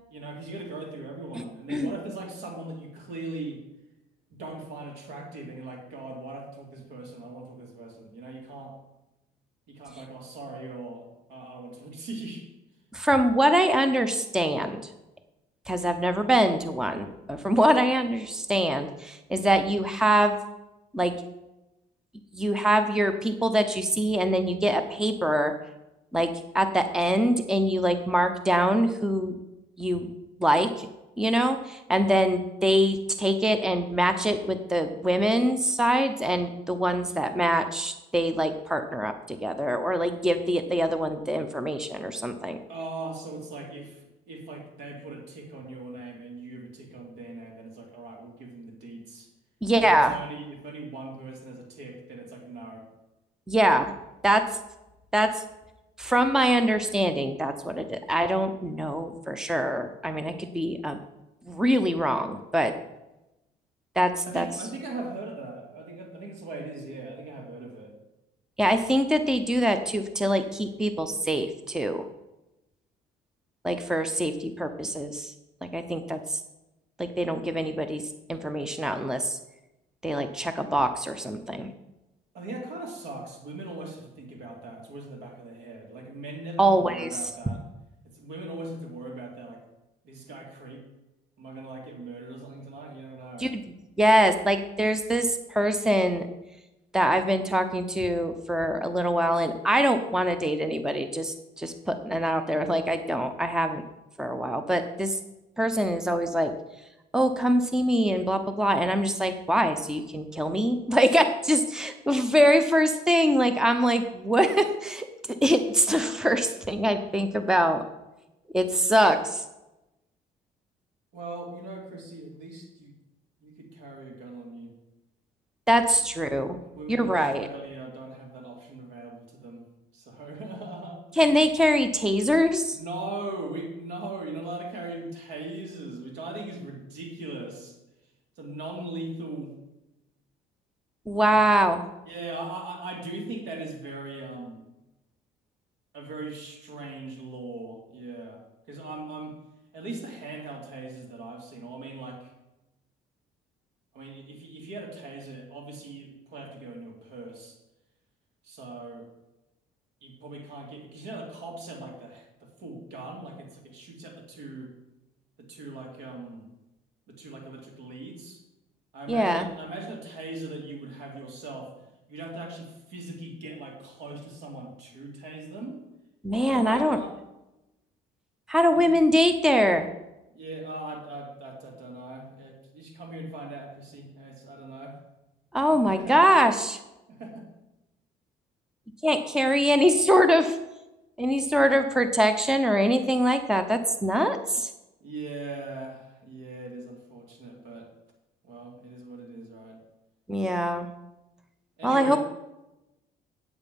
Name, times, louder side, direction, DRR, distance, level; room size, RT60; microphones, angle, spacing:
voice 1, 0.1-3.6 4.3-8.8 9.7-12.5 42.7-49.3 49.8-52.9 64.3-67.9 82.3-87.6 88.0-89.6 90.0-90.8 91.4-93.5 121.1-122.9 123.4-124.7 126.6-129.7 129.9-131.2 132.7-137.8 138.4-139.5 141.3-141.4 142.0-144.6 145.9-149.4 149.7-152.3 153.9-157.6 158.4-159.1 160.0-164.7 165.4-166.5 167.1-168.4 168.9-175.8 176.4-177.1 178.7-178.9 180.3-185.0 185.7-186.2 187.1-187.5 195.0-197.9 198.4-199.8 201.8-202.2, right 2 dB, 80° right, 1 dB, 2.7 m, -40 dB
voice 2, 12.9-14.8 15.7-20.4 20.9-21.1 22.3-25.5 26.1-26.3 26.5-29.3 29.8-30.1 30.4-30.9 31.2-42.6 49.6-50.2 53.5-53.9 54.2-54.4 55.1-55.3 56.0-61.0 61.5-62.7 64.0-64.4 68.6-72.0 73.6-75.3 75.6-76.4 77.0-78.0 78.3-79.4 80.0-81.7 86.6-87.1 93.4-96.3 96.9-103.8 104.2-105.2 105.6-106.5 107.1-115.0 115.4-117.8 118.5-119.4 125.7-126.6 126.9-127.5 131.2-132.8 141.1-141.8 169.1-169.5 176.2-177.0 178.5-179.9 185.5-186.8 189.0-190.6 191.2-194.7 200.3-200.9 201.8-202.2, equal, 5° right, 8 dB, 0.8 m, -24 dB
8.9 x 8.3 x 5.3 m, 0.95 s
cardioid pair, 110°, 17 cm